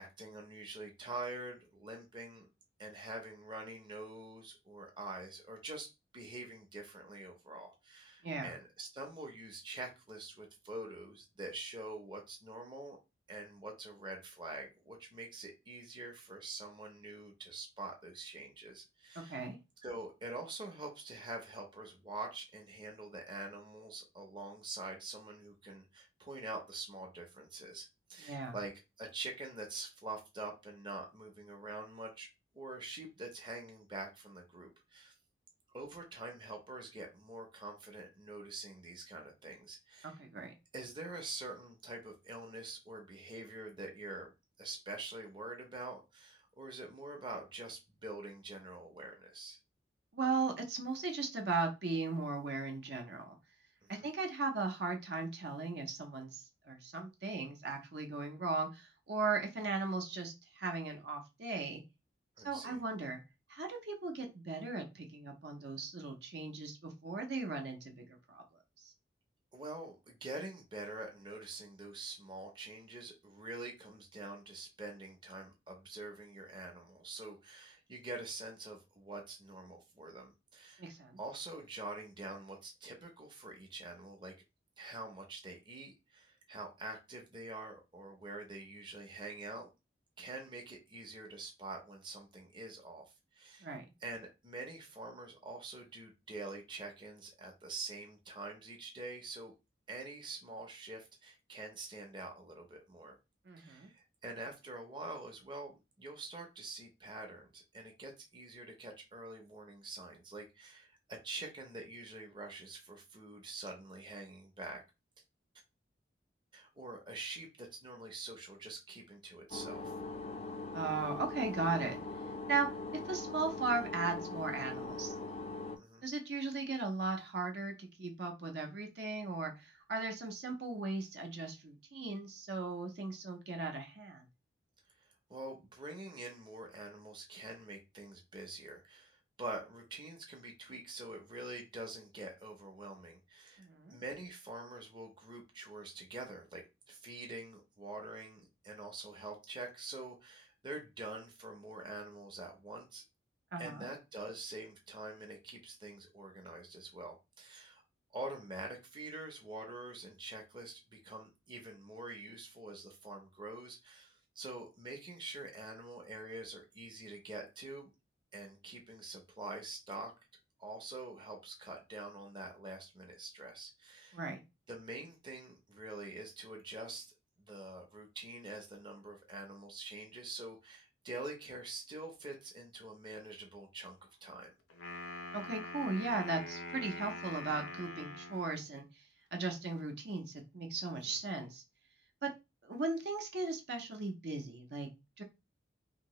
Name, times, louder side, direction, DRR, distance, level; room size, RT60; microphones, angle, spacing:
voice 1, 0.0-2.5 2.8-13.0 13.3-19.4 19.8-28.7 29.0-32.3 32.5-35.1 35.7-40.2 40.7-44.3 44.6-49.6 53.9-54.1 62.4-62.8 69.5-80.9 81.2-84.3 84.8-89.7 90.2-93.0 93.3-93.7 94.0-99.5 99.9-103.2 103.6-114.8 116.5-119.8 125.8-126.0 135.0-153.0 153.6-157.8 158.1-167.9 168.3-170.1 170.6-174.2 174.7-177.1 177.5-184.5, right 2 dB, 25° right, 1 dB, 0.6 m, -46 dB
voice 2, 19.1-19.6 28.2-28.6 40.0-40.5 50.1-53.4 53.9-61.8 62.4-63.2 63.5-68.4 68.8-68.9 80.8-81.2 93.6-93.8 103.5-103.9 120.7-122.0 122.5-122.7 123.0-125.1 126.0-134.2 143.6-144.0 153.5-153.8 174.1-174.4 185.3-189.0 189.3-191.6 192.2-192.3 192.6-194.9 195.2-195.3, right 3 dB, 65° right, 3 dB, 0.6 m, -37 dB
Old PC startup idle & shutdown, 119.5-125.8, left 3 dB, 35° left, 0.3 m, -42 dB
Wind instrument woodwind instrument, 184.7-188.7, left 2 dB, 90° left, 0.6 m, -44 dB
2.9 x 2.7 x 3.0 m, 0.25 s
head